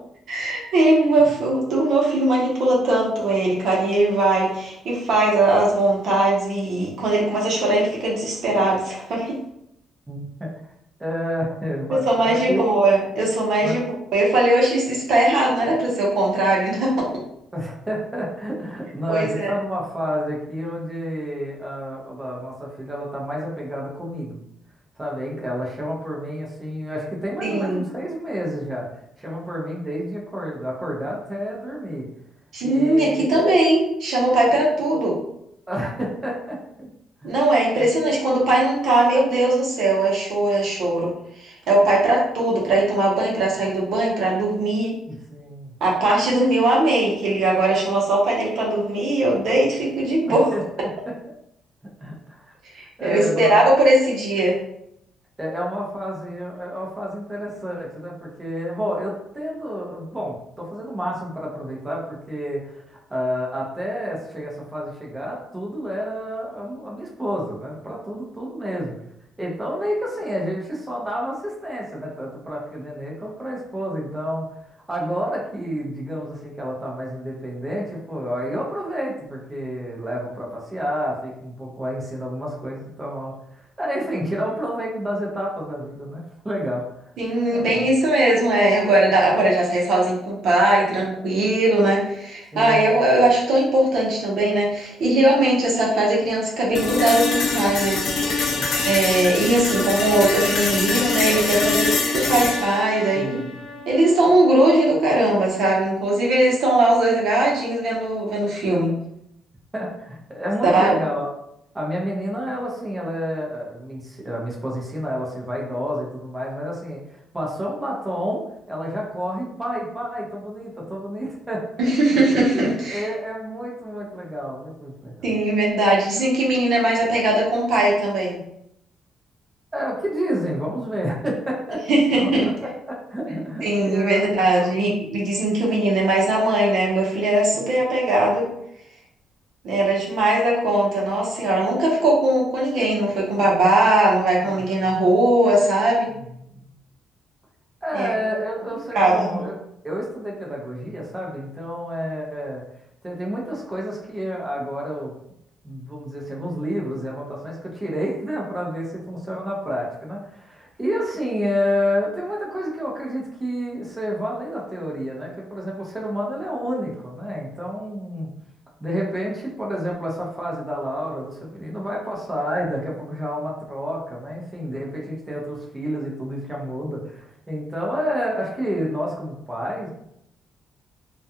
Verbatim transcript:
E o meu, fi- o meu filho manipula tanto ele, cara, e ele vai e faz as vontades, e quando ele começa a chorar, ele fica desesperado, sabe? É, Eu sou mais de aqui, boa, eu sou mais de boa. Eu falei, oxe, isso, isso tá errado, não era pra ser o contrário, não. não, a Pois gente está é. numa fase aqui onde a, a nossa filha ela tá mais apegada comigo, sabe? Hein, cara? Ela chama por mim assim, eu acho que tem mais ou menos uns Sim. seis meses já. Chama por mim desde acordar, acordar até dormir. Sim, aqui E também. Chama o pai para tudo. Não é impressionante quando o pai não tá, meu Deus do céu, é choro, é choro. É o pai para tudo, para ir tomar banho, para sair do banho, para dormir. sim. A parte de dormir eu amei, que ele agora chama só o pai dele para dormir, eu deito e fico de boa. Eu É, não, esperava por esse dia. é é uma fase, é uma fase interessante, né? Porque, bom, eu tendo, bom, estou fazendo o máximo para aproveitar, porque ah, até chegar essa fase chegar, tudo era a, a minha esposa, né? Para tudo, tudo mesmo. Então, meio que assim, a gente só dava assistência, né? Tanto para a filha neném quanto para a esposa. Então, agora que, digamos assim, que ela está mais independente, pô, aí eu aproveito, porque levo para passear, fico um pouco aí, ensino algumas coisas, então. É, enfim, tirar o proveito das etapas da vida, né? Legal. Sim, bem isso mesmo, é. Agora, dá- agora já sai sozinho com o pai, tranquilo, né? Ah, eu, Sim, eu acho tão importante também, né? E realmente essa fase a criança fica bem grudada com o pai, né? É, e assim, como eu tenho um menino, né? Ele quer fazer tudo que o pai faz, aí sim. eles estão num grude do caramba, sabe? Inclusive eles estão lá os dois agarradinhos vendo, vendo filme, É muito sabe? legal. A minha menina, ela assim, ela é, me ensi- a minha esposa ensina ela a ser vaidosa e tudo mais, mas assim, passou um batom, ela já corre, pai, pai, tô bonita, tô bonita. É, é muito, muito legal, muito, muito legal. Sim, verdade. Dizem que menina é mais apegada com o pai também. É o que dizem, vamos ver. Sim, Eu, verdade. E, e dizem que o menino é mais a mãe, né? Meu filho era super apegado, né? Era demais da conta. Nossa senhora, nunca ficou com, com ninguém, não foi com babá, não vai com ninguém na rua, sabe? É É, eu, eu sei como. complicado. Eu, eu estudei pedagogia, sabe? Então, é, é, tem, tem muitas coisas que agora, eu, vamos dizer assim, alguns livros e anotações que eu tirei, né, para ver se funciona na prática, né? E assim, é, tem muita coisa que eu acredito que você vai além da teoria, né? Que, por exemplo, o ser humano ele é único, né? Então, de repente, por exemplo, essa fase da Laura, do seu menino, vai passar e daqui a pouco já há uma troca, né? Enfim, de repente a gente tem outros filhos e tudo isso já muda. Então, é, acho que nós como pais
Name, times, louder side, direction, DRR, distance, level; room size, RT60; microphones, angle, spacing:
voice 1, 0.3-9.4 11.9-13.8 14.1-17.2 19.1-19.5 27.4-27.8 32.5-35.2 37.2-41.1 41.4-44.9 45.8-50.5 52.7-54.6 87.2-98.0 98.3-98.4 98.8-103.4 103.9-108.9 110.6-111.0 121.8-123.0 125.2-128.4 131.9-132.5 133.6-138.5 139.6-146.1 147.9-148.1 148.9-149.3, right 1 dB, 75° right, -3 dB, 0.8 m, -19 dB
voice 2, 10.1-10.5 11.0-12.6 13.6-13.8 17.5-24.4 25.0-28.9 29.2-32.0 32.6-33.4 35.7-36.9 37.2-37.3 37.8-37.9 45.0-45.7 50.3-50.9 52.0-52.5 53.0-53.6 55.4-68.9 69.4-86.8 87.5-87.9 92.5-92.9 98.6-98.8 103.1-103.4 109.7-111.3 111.7-121.9 122.2-125.2 129.7-131.8 132.1-132.5 132.9-134.3 134.6-134.7 137.5-137.6 144.4-144.7 146.5-146.6 147.8-149.5 149.8-152.6 153.0-155.1 155.6-168.3 168.8-179.9, equal, 20° right, -3 dB, 0.7 m, -29 dB
sound 1, 96.8-104.8, left 4 dB, 70° left, 0.5 m, -24 dB
2.3 x 2.3 x 2.8 m, 0.76 s
cardioid pair, 90°, 0 cm